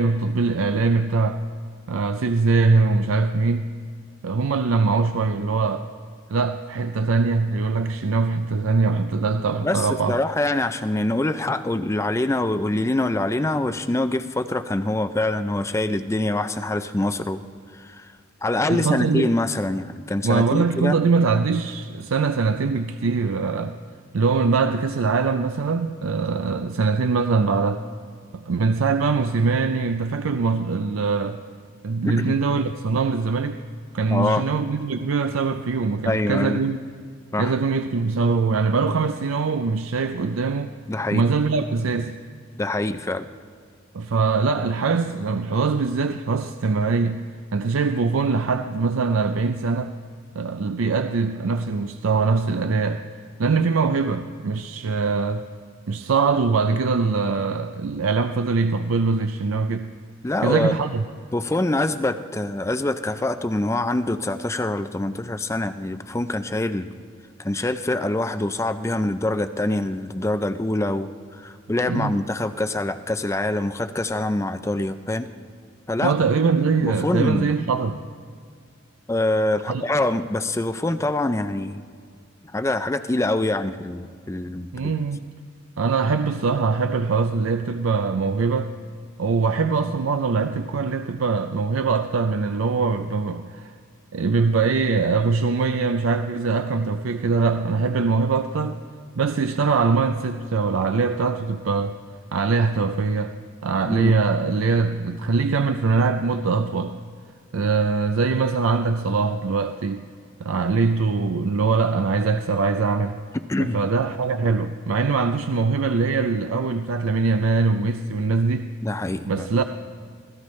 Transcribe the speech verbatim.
والتطبيق الإعلامي بتاع آه، سيف زاهر ومش عارف مين. هما اللي لمعوه شوية، اللي هو لأ في حتة تانية، يقول لك الشناوي في حتة تانية وحتة تالتة وحتة بس رابعة. بصراحة يعني عشان نقول الحق واللي علينا واللي لينا واللي علينا، هو الشناوي جه في فترة كان هو فعلا هو شايل الدنيا وأحسن حارس في مصر و... على الأقل الفترة سنتين دي، مثلا، يعني كان وأنا بقول سنتين لك الفترة دي كده. ما تعديش سنة سنتين بالكتير، آه، اللي هو من بعد كأس العالم مثلا، آه، سنتين مثلا بعدها، من ساعة بقى موسيماني. أنت فاكر المط- ال- الاتنين دوري اللي خسرناهم للزمالك؟ كان اه، الشناوي بنسبة كبيرة سبب فيهم، وكان ايوه كذا ايوه، جول كذا صح. جول يدخل بسببه. يعني بقاله خمس سنين أهو مش شايف قدامه، ده وما حقيقي، زال بيلعب أساسي. ده حقيقي فعلا. فلا الحارس، الحراس بالذات الحراس استمرارية. انت شايف بوفون لحد مثلا أربعين سنة آه، بيأدي نفس المستوى نفس الأداء، لأن في موهبة. مش آه، مش صعد وبعد كده ال- الإعلام فضل يطبل له زي الشناوي كده. لا، كذلك هو الحضري. بوفون اثبت اثبت كفاءته من هو عنده تسعتاشر ولا تمنتاشر سنه. يعني بوفون كان شايل كان شايل فرقه لوحده وصعد بيها من الدرجه التانية للدرجه الاولى و... ولعب مع منتخب كاس الع- كاس العالم، وخد كاس العالم مع ايطاليا، فاهم؟ هو فلا، تقريبا زي تقريبا زي بوفون. الحضري. آه الحضري. آه، بس بوفون طبعا يعني حاجه حاجه تقيله قوي يعني في ال... في ال... مم. انا احب الصراحه، احب الحراس اللي هي بتبقى موهبه، واحب اصلا معظم لعيبه الكوره اللي هي بتبقى موهبه اكتر من اللي هو بيبقى, بيبقى ايه غشوميه مش عارف ايه زي اكرم توفيق كده. لا انا احب الموهبه اكتر، بس يشتغل على المايند سيت بتاعه، العقليه بتاعته تبقى عقليه احترافيه، عقليه اللي هي تخليه يكمل في الملاعب مده اطول. آه، زي مثلا عندك صلاح دلوقتي، عقليته اللي هو لا انا عايز اكسب عايز اعمل. فده حاجه حلوه، مع انه ما عندوش الموهبه اللي هي الاول بتاعت لامين يامال وميسي والناس دي. ده حقيقي. بس لا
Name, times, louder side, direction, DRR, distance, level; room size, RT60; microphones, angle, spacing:
voice 1, 0.0-1.4 1.9-3.7 4.2-5.9 6.3-10.2 18.7-19.3 20.2-23.8 24.1-27.8 28.3-31.4 31.8-33.6 33.9-36.8 37.4-40.7 41.1-42.2 43.9-47.2 47.5-49.9 50.4-53.0 53.4-55.4 55.9-59.9 60.4-61.0 71.9-72.2 76.0-78.0 79.7-79.8 84.7-85.2 85.8-88.8 89.2-93.7 94.1-98.8 99.2-102.0 102.3-103.3 103.6-106.9 107.5-110.0 110.4-113.2 113.6-118.7 119.3-119.6, right 4 dB, 80° right, 8 dB, 0.5 m, -22 dB
voice 2, 9.6-17.4 17.7-18.1 18.4-21.0 32.0-32.4 34.1-34.4 36.1-36.6 37.3-37.5 40.9-41.2 42.6-43.3 60.2-60.8 61.3-66.9 67.4-75.3 75.9-76.1 76.8-77.5 79.1-81.8 82.5-84.9 103.9-104.1 113.5-113.8 118.8-119.5, left 2 dB, 15° left, 10 dB, 0.4 m, -25 dB
25.0 x 17.0 x 3.2 m, 2.1 s
head